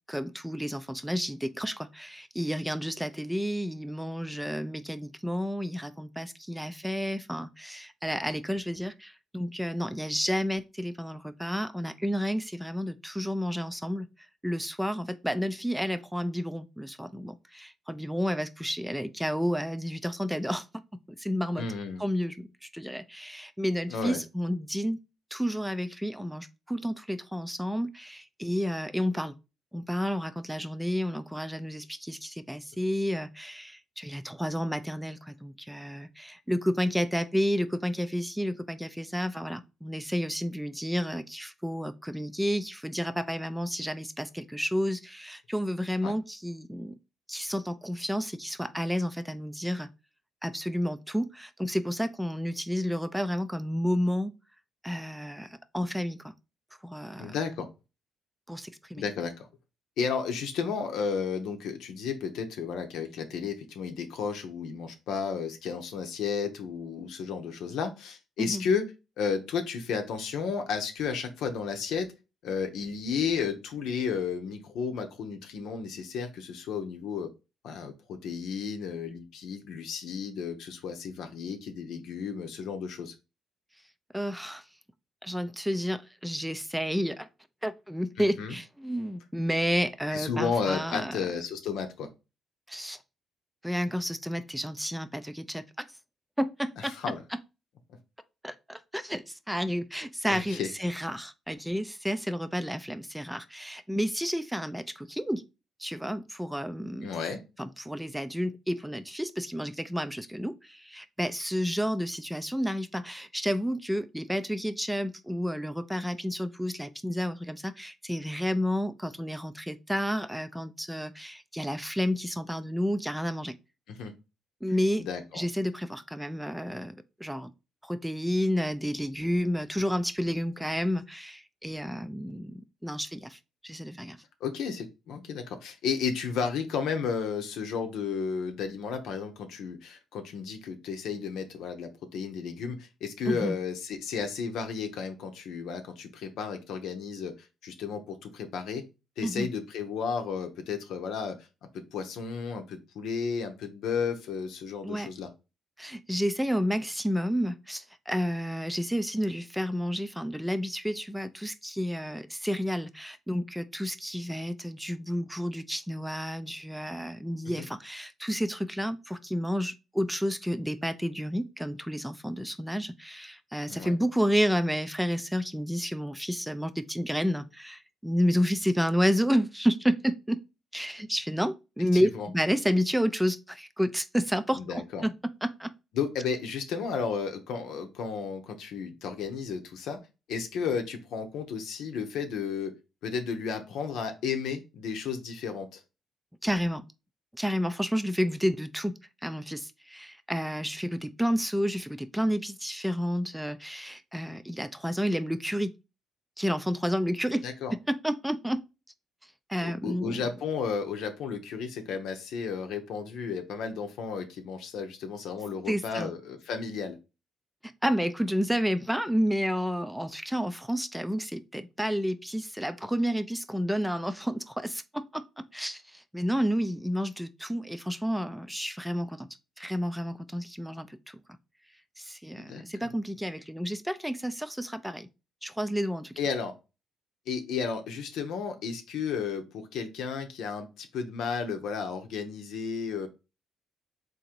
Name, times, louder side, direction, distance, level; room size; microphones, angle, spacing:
voice 1, 0.1-14.1 14.4-20.7 21.1-21.6 22.0-25.0 25.3-29.3 29.7-47.0 47.3-49.9 50.4-54.3 54.8-56.3 56.8-57.3 58.5-59.0 68.4-68.7 84.1-84.6 85.2-87.3 87.6-91.3 92.7-93.0 93.6-95.9 96.4-97.0 98.4-105.4 105.8-107.1 107.6-123.6 124.6-125.0 125.3-126.9 127.2-127.5 127.8-134.2 143.3-143.5 149.2-149.5 154.8-155.1 155.8-180.4 180.7-185.7 196.4-196.8 197.4-198.9 199.2-205.7 206.4-207.4 207.9-208.6 209.5-210.3 215.7-216.1 217.6-229.3 229.6-231.2 232.0-235.1 235.4-236.1, equal, 5° right, 0.4 m, -31 dB
voice 2, 21.6-22.0 23.9-24.2 46.0-46.1 57.2-57.7 59.0-59.5 60.0-68.8 69.2-72.1 72.4-77.3 77.6-83.1 88.2-88.6 90.1-92.1 96.8-97.2 100.3-100.7 107.0-107.4 123.9-124.1 125.0-125.4 134.4-148.8 149.2-151.4 151.7-155.3 167.6-167.7 173.7-173.9 181.9-182.3 184.6-185.1 185.9-190.0 190.3-192.7 193.0-195.8 207.4-207.7 209.6-217.0 232.4-232.9 236.2-236.5 237.3-243.1, left 6 dB, 85° left, 0.8 m, -33 dB
3.8 x 2.7 x 4.4 m
cardioid pair, 90°, 0 cm